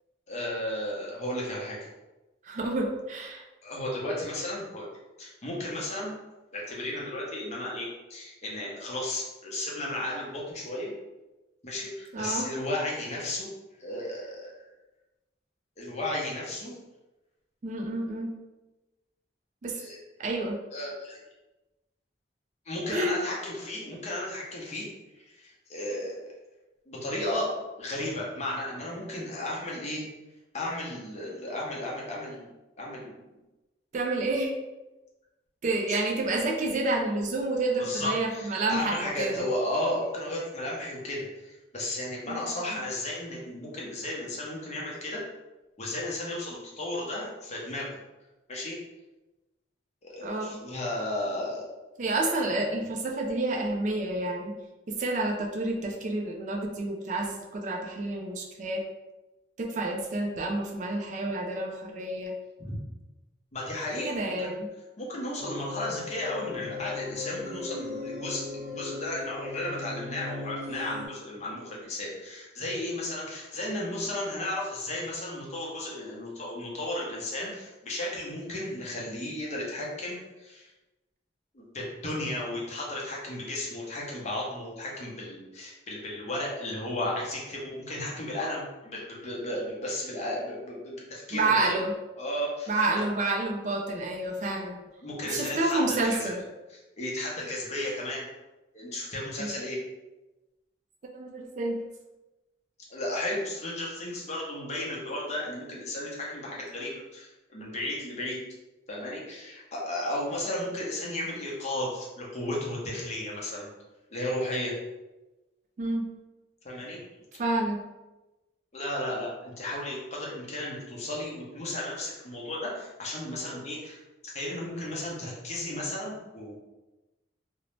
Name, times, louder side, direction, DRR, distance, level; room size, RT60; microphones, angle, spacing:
voice 1, 0.3-1.9 3.6-4.9 5.2-6.1 6.5-10.9 11.6-13.5 13.8-14.6 15.8-16.7 19.8-20.0 20.7-21.2 22.7-24.9 25.1-26.2 26.9-27.5 27.8-30.0 30.5-32.5 32.8-33.3 37.8-45.2 45.8-47.9 48.5-48.8 50.0-51.7 62.6-62.8 63.5-64.5 65.0-80.7 81.5-91.8 92.2-93.0 95.0-95.8 96.1-96.3 96.7-98.2 98.7-99.8 102.9-108.4 108.9-113.7 114.1-114.7 116.6-117.0 118.7-126.5, left 1 dB, 40° left, -3 dB, 0.6 m, -34 dB
voice 2, 2.4-3.4 12.1-12.5 17.6-18.3 19.6-19.8 20.2-20.6 22.9-23.2 33.9-34.5 35.6-39.3 42.3-42.7 50.2-50.6 52.0-54.6 54.9-58.9 59.6-62.3 64.0-64.7 91.3-91.9 92.7-94.8 95.3-96.4 99.4-99.6 101.1-101.8 115.8-116.1 117.4-117.8, right 2 dB, 40° right, 1 dB, 0.3 m, -29 dB
sound 1, 65.4-71.1, left 4 dB, 20° right, 0.7 m, -38 dB
2.6 x 2.0 x 3.1 m, 1.1 s
head